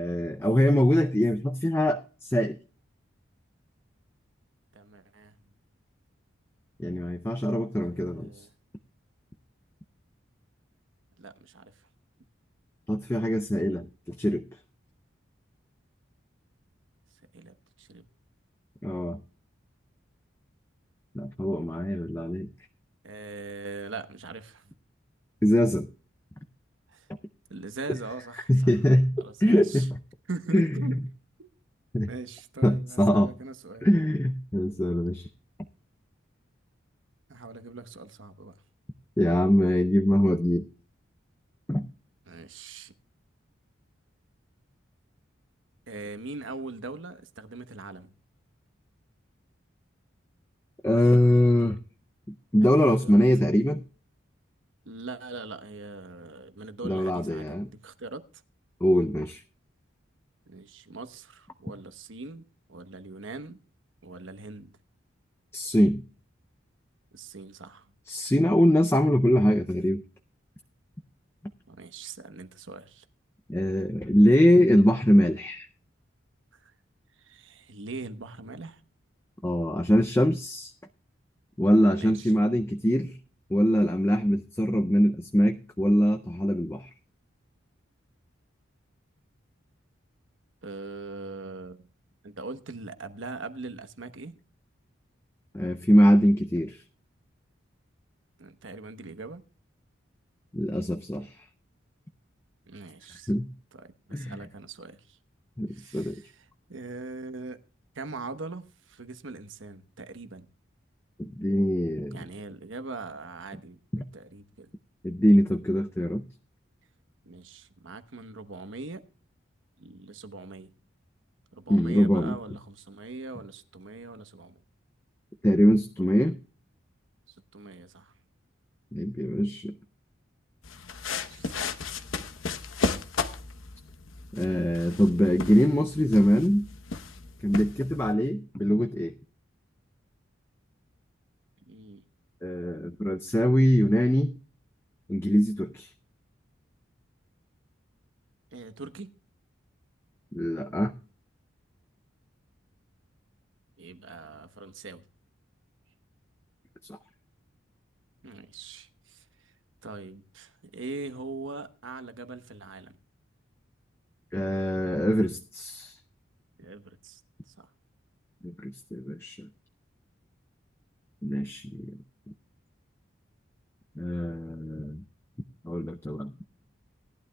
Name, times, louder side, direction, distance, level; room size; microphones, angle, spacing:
voice 1, 0.0-2.6 6.8-8.5 12.9-14.5 18.8-19.2 21.1-22.5 25.4-25.9 28.5-30.0 30.5-30.7 31.9-32.1 32.6-33.3 33.8-35.3 39.2-40.7 41.7-41.9 50.8-51.8 52.3-53.8 56.8-57.7 58.8-59.4 65.5-66.0 68.1-70.0 73.5-75.7 79.4-80.7 81.6-83.2 83.5-86.9 95.5-96.8 100.5-101.5 103.3-103.5 104.1-104.4 105.6-106.2 111.2-112.2 113.9-114.0 115.0-116.2 121.7-122.4 125.4-126.4 128.9-129.7 134.3-136.7 137.4-139.1 142.4-144.3 145.1-145.9 150.3-150.9 156.9-157.0 164.3-166.0 168.4-169.5 171.2-172.0 174.0-175.0 175.6-176.3, equal, 10° left, 0.5 m, -23 dB
voice 2, 4.7-5.3 7.8-8.5 11.2-11.8 17.3-18.0 23.0-24.7 26.9-27.1 27.5-28.8 29.2-29.9 30.3-31.0 31.4-31.5 32.1-33.9 37.3-38.6 42.3-42.9 45.9-48.1 52.6-52.7 53.0-53.2 54.8-58.2 60.5-62.4 62.7-63.6 64.0-64.8 67.1-67.9 71.7-73.0 76.5-76.7 77.2-78.8 81.9-82.3 90.6-91.8 92.2-94.4 98.4-99.4 102.7-103.3 103.7-105.2 105.7-107.6 107.9-110.5 112.1-113.8 114.1-114.7 117.2-119.0 119.8-120.7 121.5-124.6 127.3-128.1 131.1-131.8 141.7-142.0 148.5-149.1 153.8-155.1 158.2-159.5 159.8-163.0 166.6-167.2 167.6-167.7, right 3 dB, 75° right, 1.0 m, -41 dB
sound 1, 130.6-138.1, left 4 dB, 85° left, 1.0 m, -34 dB
18.5 x 11.5 x 2.3 m
head